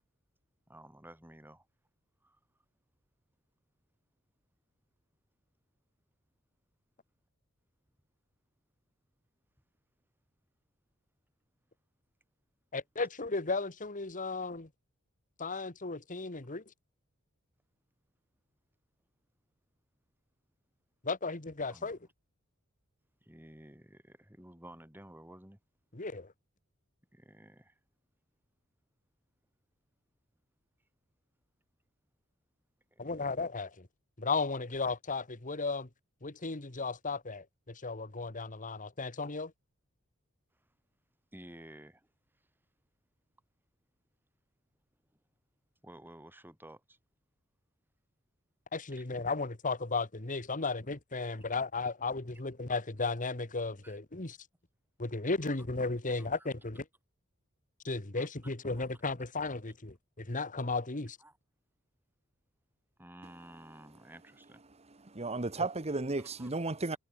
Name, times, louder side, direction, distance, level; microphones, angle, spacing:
voice 1, 0.7-1.7 2.2-2.4 21.7-21.9 23.2-25.6 27.1-27.8 32.9-33.2 41.3-42.1 45.8-47.0 53.8-54.0 56.4-56.5 58.2-58.3 61.2-61.4 63.0-64.6 66.2-66.5, right 1 dB, 10° right, 7.5 m, -53 dB
voice 2, 12.7-14.7 15.4-16.6 21.0-22.0 25.9-26.3 33.0-33.9 34.2-35.9 36.2-39.5 48.7-54.4 55.0-56.8 57.8-61.2 65.6-65.7, left 3 dB, 35° left, 1.7 m, -35 dB
voice 3, 65.0-67.0, right 3 dB, 30° right, 1.2 m, -34 dB
head